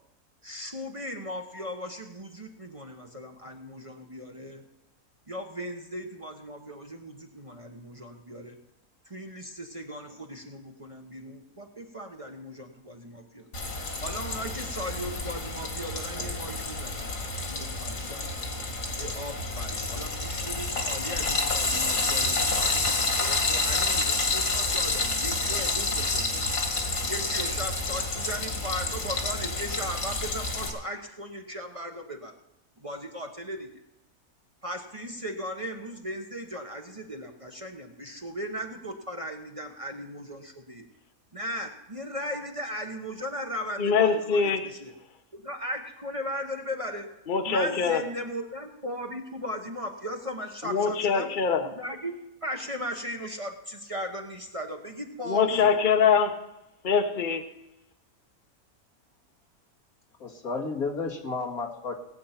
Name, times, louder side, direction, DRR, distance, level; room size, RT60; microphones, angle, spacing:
voice 1, 0.4-4.6 5.3-8.6 9.0-13.5 14.0-18.3 18.9-26.5 27.1-31.9 32.8-33.8 34.6-40.8 41.3-44.9 45.3-47.1 47.4-51.3 51.8-52.1 52.4-55.7, equal, 25° right, 3 dB, 1.1 m, -37 dB
Frying (food), 13.5-30.7, left 3 dB, 60° left, 2.4 m, -29 dB
voice 2, 43.8-44.6 47.3-48.0 50.6-51.7 55.2-56.3 56.8-57.4, left 6 dB, 35° left, 7 dB, 1.1 m, -23 dB
voice 3, 60.2-61.9, left 4 dB, 80° left, 0 dB, 2.4 m, -32 dB
18.0 x 8.5 x 5.8 m, 0.88 s
omnidirectional pair, 1.5 m